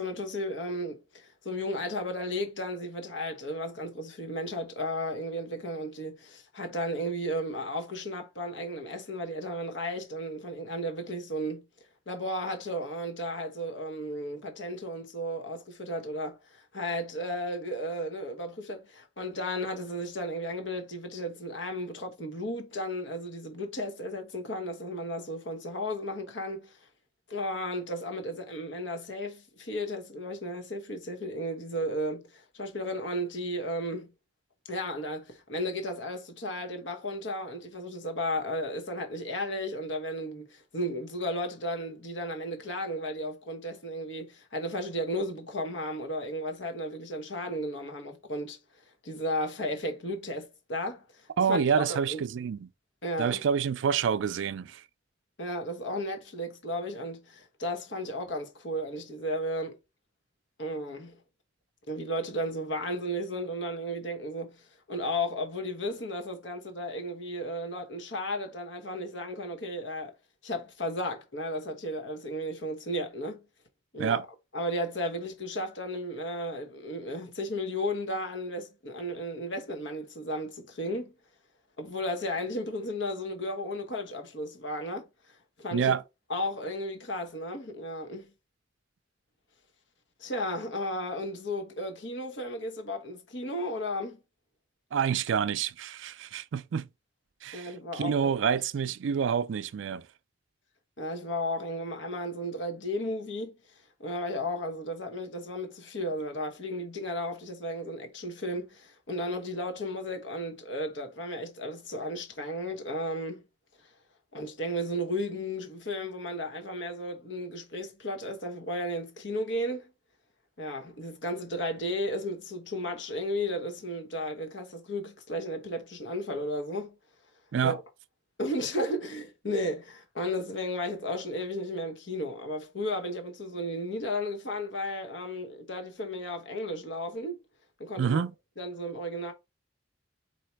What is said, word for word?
so eine Tussi ähm, so im jungen Alter aber dann legt, dann sie wird halt äh, was ganz Großes für die Menschheit äh, irgendwie entwickeln und die hat dann irgendwie ähm, aufgeschnappt beim eigenen Essen, weil die Eltern waren reich, dann von irgendeinem, der wirklich so ein Labor hatte und da halt so ähm, Patente und so ausgeführt hat oder halt äh, ge- äh, ne, überprüft hat. Und dann hatte sie sich dann irgendwie eingebildet, die wird jetzt mit einem Tropfen Blut dann also diese Bluttests ersetzen können, dass man das so von zu Hause machen kann. Und das auch mit Amanda Seyfried, das ist, glaube ich, eine Seyfried, Seyfried, irgendwie diese äh, Schauspielerin und die ähm, ja, und dann am Ende geht das alles total den Bach runter und die versucht es aber, äh, ist dann halt nicht ehrlich und da werden sind sogar Leute dann, die dann am Ende klagen, weil die aufgrund dessen irgendwie halt eine falsche Diagnose bekommen haben oder irgendwas halt dann wirklich dann Schaden genommen haben aufgrund dieser Fake-Bluttests da. Das Oh fand ich ja, auch das habe ich irgendwie, gesehen. Da habe ich, ja. glaube ich, in Vorschau gesehen. Ja, das ist auch Netflix, glaube ich, und das fand ich auch ganz cool, eigentlich die Serie. Mm. Wie Leute dann so wahnsinnig sind und dann irgendwie denken so, und auch, obwohl die wissen, dass das Ganze da irgendwie äh, Leuten schadet, dann einfach nicht sagen können, okay, äh, ich habe versagt, ne? Das hat hier alles irgendwie nicht funktioniert, ne? Ja, Ja, aber die hat es ja wirklich geschafft, dann äh, zig Millionen da an, Invest an Investment Money zusammenzukriegen. Obwohl das ja eigentlich im Prinzip da so eine Göre ohne College-Abschluss war, ne? Fand ich ja, auch irgendwie krass, ne? Ja. Tja, äh, und so äh, Kinofilme, gehst du überhaupt ins Kino oder? eigentlich gar nicht. Ja, ich war auch, Kino reizt mich überhaupt nicht mehr. ja, ich war auch irgendwann mal einmal in so einem drei D-Movie und da war ich auch, also das hat mich, das war mir zu viel. Also da fliegen die Dinger da auf dich, das war irgendwie so ein Actionfilm und dann noch die laute Musik und äh, das war mir echt alles zu anstrengend. Ähm, und ich denke mir, so einen ruhigen Film, wo man da einfach mehr so ein Gesprächsplot ist, dafür brauche ich ja nicht ins Kino gehen. Ja, dieses ganze drei D ist mir zu too much irgendwie. Das ist mit, da hast du das Gefühl, du kriegst gleich einen epileptischen Anfall oder so. Ja, Ja. Und dann, nee. Und deswegen war ich jetzt auch schon ewig nicht mehr im Kino. Aber früher bin ich ab und zu so in die Niederlande gefahren, weil ähm, da die Filme ja auf Englisch laufen. Dann konnte man mhm. dann so im Original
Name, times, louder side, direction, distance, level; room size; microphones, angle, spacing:
voice 1, 0.0-11.6 12.1-26.8 27.3-34.1 34.7-48.6 49.0-51.0 51.5-52.2 53.0-53.4 55.4-59.8 60.6-61.2 61.9-64.5 64.9-70.1 70.4-73.4 73.9-74.2 74.5-81.1 81.8-85.1 85.6-85.9 86.3-88.3 90.2-94.2 97.5-98.3 101.0-103.6 104.0-113.4 114.3-119.9 120.6-126.9 127.6-127.8 128.4-137.4 137.8-138.2 138.6-139.3, equal, 75° left, 1.1 m, -34 dB
voice 2, 51.4-52.7 53.2-54.8 74.0-74.2 85.7-86.0 94.9-96.9 97.4-100.1 127.5-127.8 138.0-138.3, right 7 dB, 80° right, 0.4 m, -28 dB
4.2 x 2.8 x 4.5 m
head